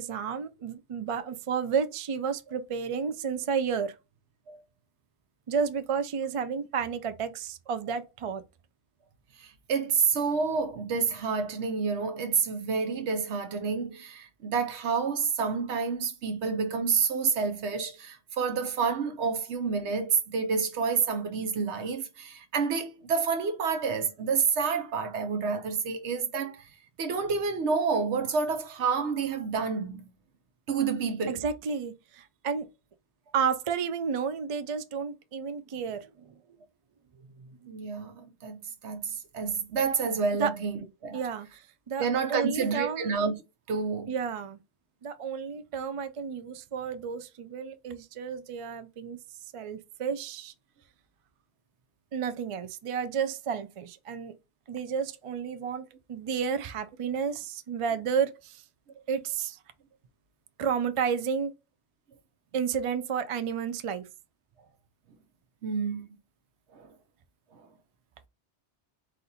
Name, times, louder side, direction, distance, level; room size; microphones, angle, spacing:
voice 1, 0.0-3.9 5.5-8.4 31.3-32.7 33.3-36.4 37.4-37.5 40.4-40.5 41.1-43.1 44.1-44.6 45.0-49.2 49.5-50.5 52.1-54.4 54.7-58.6 59.1-59.6 60.6-61.5 62.5-64.1, right 6 dB, 60° right, 0.3 m, -31 dB
voice 2, 9.4-26.7 27.0-30.1 30.7-31.4 37.7-38.6 38.8-41.2 42.0-43.3 43.7-44.1 65.6-66.1 66.7-66.9, right 5 dB, 80° right, 1.0 m, -29 dB
4.2 x 2.5 x 3.9 m
omnidirectional pair, 1.1 m